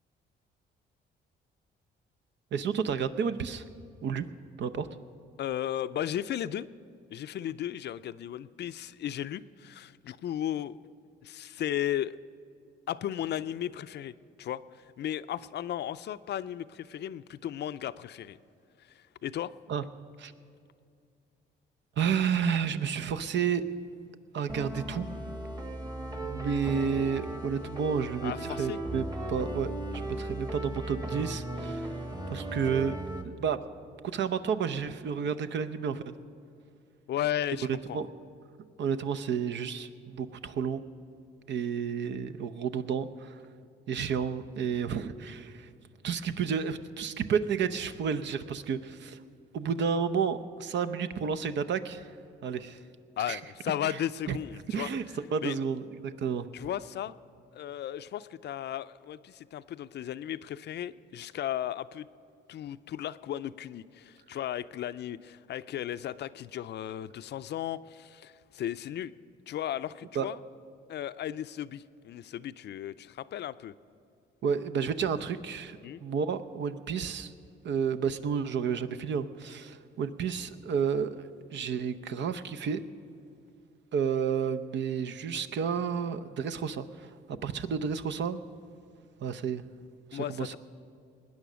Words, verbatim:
Et sinon, toi, t'as regardé One Piece? Ou lu, peu importe. Euh, bah, j'ai fait les deux. J'ai fait les deux. J'ai regardé One Piece et j'ai lu. Du coup, c'est un peu mon animé préféré, tu vois. Mais en, en- non, en soi, pas animé préféré, mais plutôt manga préféré. Et toi? Ah. Ah, je me suis forcé à regarder tout, mais honnêtement, je le À mettrais forcer? même pas, ouais, je le mettrais même pas dans mon top dix parce que, bah, contrairement à toi, moi j'ai fait regarder que l'anime en fait. Ouais, Et je comprends. honnêtement, honnêtement, c'est juste beaucoup trop long et redondant et chiant et tout ce qui peut dire, tout ce qui peut être négatif, je pourrais le dire parce que au bout d'un moment, cinq minutes pour lancer une attaque, allez, Ah, ça va deux secondes, tu vois. ça passe deux Mais secondes, exactement. tu vois ça, euh, je pense que t'as One Piece était un peu dans tes animés préférés jusqu'à un peu tout, tout l'arc Wano Kuni. Tu vois, avec l'ani- avec euh, les attaques qui durent euh, deux cents ans, c'est c'est nul. Tu vois, alors que tu Bah, vois, euh, Aenesobi, Aenesobi, tu, tu te rappelles un peu. ouais, bah je vais te dire un truc. Hmm. Moi, One Piece, euh, bah sinon j'aurais jamais fini, hein. One Piece, euh, j'ai grave kiffé, euh, mais jusqu'à Dressrosa. À partir de Dressrosa, ah ça y est, ça Moi, ça, commence.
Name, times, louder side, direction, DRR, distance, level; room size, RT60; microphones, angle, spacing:
voice 1, 2.5-3.6 4.0-4.3 4.6-4.9 19.7-19.8 20.2-20.3 22.0-23.7 24.3-25.1 26.2-31.9 32.3-32.9 33.2-33.6 34.0-36.0 37.9-38.1 38.8-40.8 41.5-43.4 43.9-45.7 46.0-49.2 49.5-52.0 52.4-52.8 53.3-53.4 53.8-54.0 54.3-54.4 54.7-55.0 55.3-56.5 70.2-70.3 74.4-77.3 77.6-81.2 81.5-82.8 83.9-88.4 89.2-89.6 90.1-90.5, right 6 dB, 65° right, 12 dB, 0.7 m, -31 dB
voice 2, 5.4-6.7 7.1-10.8 11.2-12.2 12.9-14.1 14.4-18.4 18.8-19.5 28.2-28.8 37.1-38.0 53.2-55.6 56.5-57.1 57.5-62.1 62.5-69.1 69.5-70.4 70.9-73.7 75.8-76.0 90.1-90.6, left 11 dB, 60° left, 14 dB, 0.5 m, -35 dB
sound 1, 24.5-33.3, right 1 dB, 20° right, 1.4 m, -37 dB
19.5 x 9.6 x 6.2 m, 2.4 s
cardioid pair, 90°, 20 cm